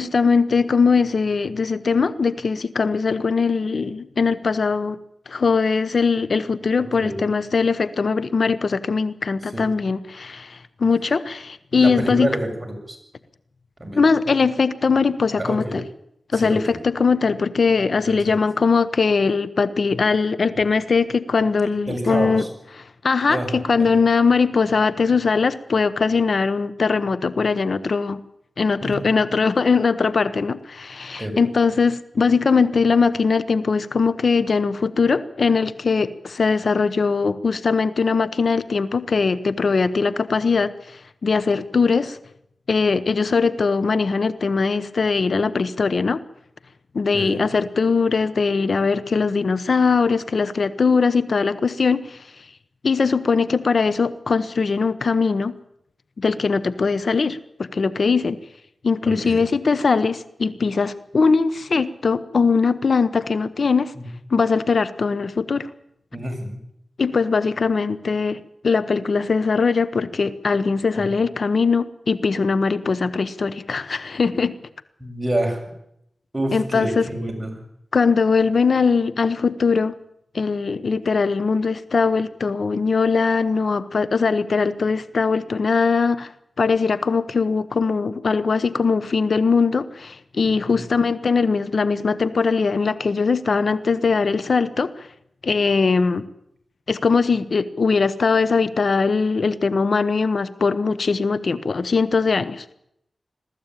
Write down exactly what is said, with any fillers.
justamente como ese, de ese tema, de que si cambias algo en el, en el pasado, jodes el, el futuro por el tema este del efecto mari- mariposa que me encanta Sí. también mucho. Y La es película de básicamente recuerdos también. más el efecto mariposa Ah, como ok. tal. O sea, Sí, el ok. efecto como tal, porque así le llaman Perfecto. como que el pati, al, el tema este de que cuando el, El un, caos. ajá, que Ajá, cuando ajá. una mariposa bate sus alas puede ocasionar un terremoto por allá en otro, en otro, en Ujú. otro, en otra parte, ¿no? Ok. Entonces, básicamente la máquina del tiempo es como que ya en un futuro en el que se desarrolló justamente una máquina del tiempo que te provee a ti la capacidad de hacer tours. Eh, ellos sobre todo manejan el tema este de ir a la prehistoria, ¿no? De Ok. hacer tours, de ir a ver que los dinosaurios, que las criaturas y toda la cuestión. Y se supone que para eso construyen un camino del que no te puedes salir, porque lo que dicen, Ok. inclusive si te sales y pisas un insecto o una planta que no tienes, vas a alterar todo en el futuro. Ujú. Y pues básicamente la película se desarrolla porque alguien se sale del camino y pisa una mariposa prehistórica. Ya. Uf, qué, Entonces, qué bueno. cuando vuelven al, al futuro, el, literal, el mundo está vuelto ñola, no ha pa- o sea, literal, todo está vuelto nada, pareciera como que hubo como algo así como un fin del mundo, y justamente en el, mis- la misma temporalidad en la que ellos estaban antes de dar el salto, em, es como si eh, hubiera estado deshabitada el, el tema humano y demás por muchísimo tiempo, cientos de años.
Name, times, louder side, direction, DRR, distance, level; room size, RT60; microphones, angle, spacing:
voice 1, 0.0-5.0 5.3-12.3 14.0-15.8 16.3-22.4 22.8-28.2 28.6-42.2 42.7-46.2 46.9-52.3 52.8-55.6 56.2-58.4 58.8-63.9 64.3-65.7 67.0-74.5 76.5-77.1 77.9-80.0 80.3-86.3 86.6-95.1 95.4-96.3 96.9-102.7, left 4 dB, 70° left, 15 dB, 0.9 m, -21 dB
voice 2, 11.8-13.0 13.8-14.0 15.4-15.8 16.3-16.8 17.9-18.4 20.5-20.6 21.9-22.5 23.3-24.0 28.8-29.1 31.2-31.4 47.1-47.4 59.1-59.4 63.9-64.0 66.1-66.6 75.0-75.6 76.3-77.5 90.6-90.8, right 1 dB, 20° right, 2 dB, 6.8 m, -28 dB
21.5 x 14.0 x 9.0 m, 0.76 s
cardioid pair, 60°, 0 cm